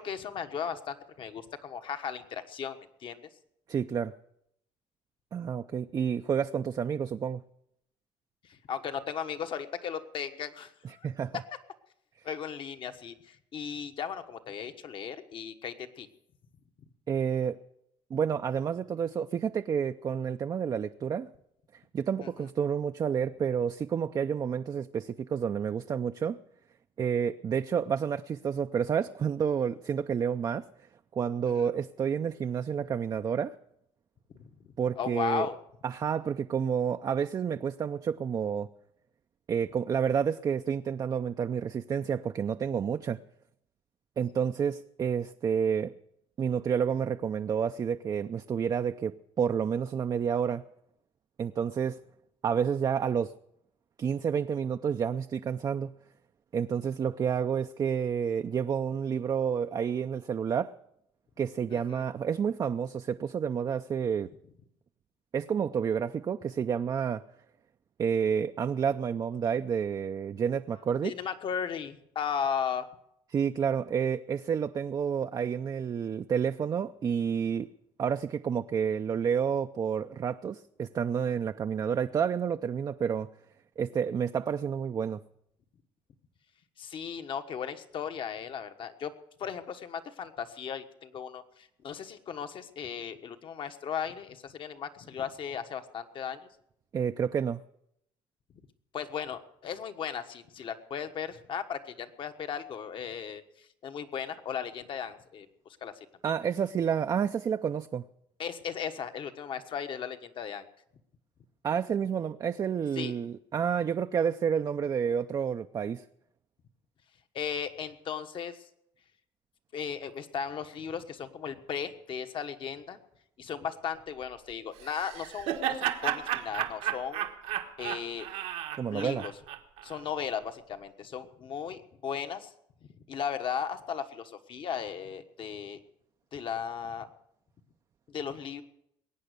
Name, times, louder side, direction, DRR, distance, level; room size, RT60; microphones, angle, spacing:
voice 1, 0.0-3.2 8.4-11.1 12.2-16.1 31.4-31.7 34.4-34.5 35.0-35.6 61.7-62.0 71.0-72.9 86.8-89.1 89.4-96.4 98.9-103.4 103.8-105.5 105.8-105.9 108.4-110.6 113.0-113.1 117.3-118.6 119.7-123.0 123.4-127.3 127.8-128.3 128.9-129.3 129.8-132.5 133.1-135.8 136.3-137.1 138.1-138.6, left 7 dB, 50° left, 9 dB, 1.3 m, -36 dB
voice 2, 3.7-4.1 5.3-7.4 10.8-11.4 17.1-17.6 18.1-21.3 21.9-26.4 27.0-30.6 31.1-33.5 34.8-35.5 35.8-38.7 39.5-43.2 44.2-45.9 46.4-50.6 51.4-52.0 52.4-53.3 54.0-55.9 56.5-60.7 61.4-64.3 65.3-67.2 68.0-71.1 73.3-77.7 78.0-83.3 83.8-85.2 96.9-97.6 106.2-108.0 111.6-116.0 128.8-129.2, right 7 dB, 35° right, 7 dB, 0.5 m, -29 dB
Laughter, 124.8-130.0, right 11 dB, 80° right, 1.4 m, -33 dB
21.0 x 9.1 x 6.7 m, 0.77 s
cardioid pair, 100°, 11 cm